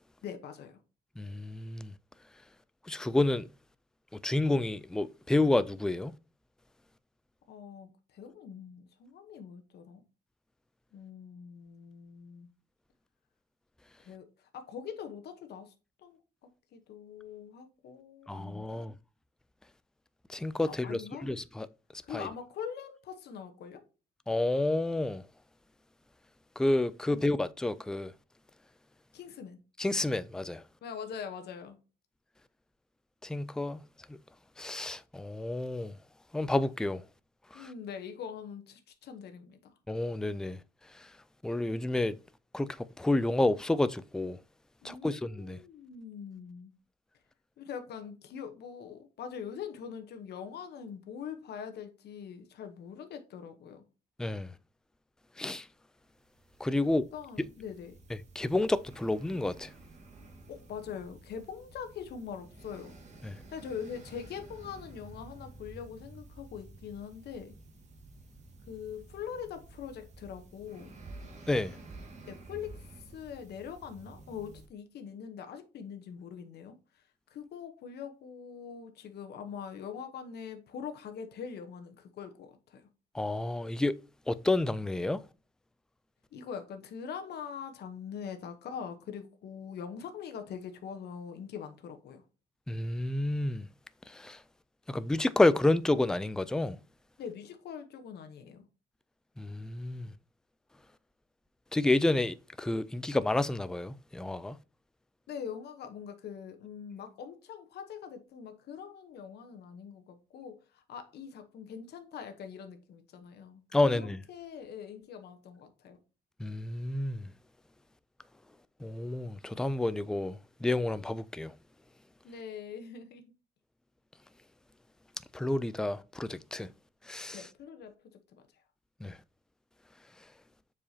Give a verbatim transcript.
네, 맞아요. 음. 혹시 그거는 뭐 주인공이 뭐 배우가 누구예요? 어, 그 배우는 성함이 뭐였더라? 음, 배우, 아, 거기도 로다주 나왔었던 것 같기도 하고. 아, 틴커 아, 테일러 아닌가? 솔저 스파, 그 스파이. 아마 콜린 퍼스 나올걸요? 어, 그, 그 배우 맞죠? 그, 킹스맨. 킹스맨, 맞아요. 네, 맞아요, 맞아요. 틴커, 텔러. 어, 한번 봐볼게요. 음, 네, 이거 한번 추- 추천드립니다. 어, 네네. 원래 요즘에 그렇게 막 볼 영화 없어가지고 찾고 있었는데. 음. 요새 약간 기어 뭐 맞아요. 요새 저는 좀 영화는 뭘 봐야 될지 잘 모르겠더라고요. 네. 그리고, 개, 약간 네네. 네, 개봉작도 별로 없는 것 같아요. 어 맞아요. 개봉작이 정말 없어요. 네. 근데 저 요새 재개봉하는 영화 하나 보려고 생각하고 있기는 한데 그 플로리다 프로젝트라고 네. 넷플릭스에 내려갔나? 어 어쨌든 있긴 있는데 아직도 있는지 모르겠네요. 그거 보려고 지금 아마 영화관에 보러 가게 될 영화는 그걸 것 같아요. 아, 이게 어떤 장르예요? 이거 약간 드라마 장르에다가 그리고 영상미가 되게 좋아서 인기 많더라고요. 음, 약간 뮤지컬 그런 쪽은 아닌 거죠? 네, 뮤지컬 쪽은 아니에요. 음, 되게 예전에 그 인기가 많았었나 봐요, 영화가. 네, 영화가 뭔가 그, 음, 막 엄청 화제가 됐던 막 그런 영화는 아닌 것 같고, 아, 이 작품 괜찮다. 약간 이런 느낌 있잖아요. 어, 네네. 그렇게 예, 인기가 많았던 것 같아요. 음, 오, 저도 한번 이거 내용을 한번 봐볼게요. 네. 플로리다 프로젝트. 네, 플로리다 프로젝트 맞아요. 네.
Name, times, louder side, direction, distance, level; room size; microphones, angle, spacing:
voice 1, 0.2-0.8 7.5-10.0 10.9-12.5 14.0-15.7 16.0-16.2 16.7-18.9 20.7-21.3 22.0-23.8 27.1-27.2 29.1-29.6 30.8-31.8 37.5-39.7 44.8-46.7 47.6-53.8 56.8-58.0 60.5-62.9 63.5-67.5 68.7-70.9 72.3-82.8 86.3-92.2 97.2-98.7 105.3-116.0 122.2-123.3 127.3-128.4, left 7 dB, 70° left, 1.0 m, -43 dB
voice 2, 1.2-1.9 2.9-3.5 4.2-6.1 18.3-18.9 20.3-21.7 22.1-22.3 24.3-25.2 26.6-28.1 29.8-30.6 33.2-33.8 34.6-35.9 36.3-37.0 37.5-37.7 39.9-40.6 41.4-42.2 42.5-44.4 44.8-45.6 54.2-54.5 55.4-55.7 56.6-57.1 58.4-59.7 63.2-63.4 71.5-71.7 83.1-84.0 84.3-85.2 92.7-93.7 94.1-94.4 94.9-96.8 99.4-100.1 101.7-104.6 113.7-114.2 116.4-117.2 118.8-121.5 125.3-126.7 127.1-127.4 129.0-129.2, left 2 dB, 5° left, 0.3 m, -30 dB
sound 1, 56.2-74.7, right 2 dB, 40° right, 1.5 m, -51 dB
7.2 x 4.9 x 2.8 m
cardioid pair, 145°, 17 cm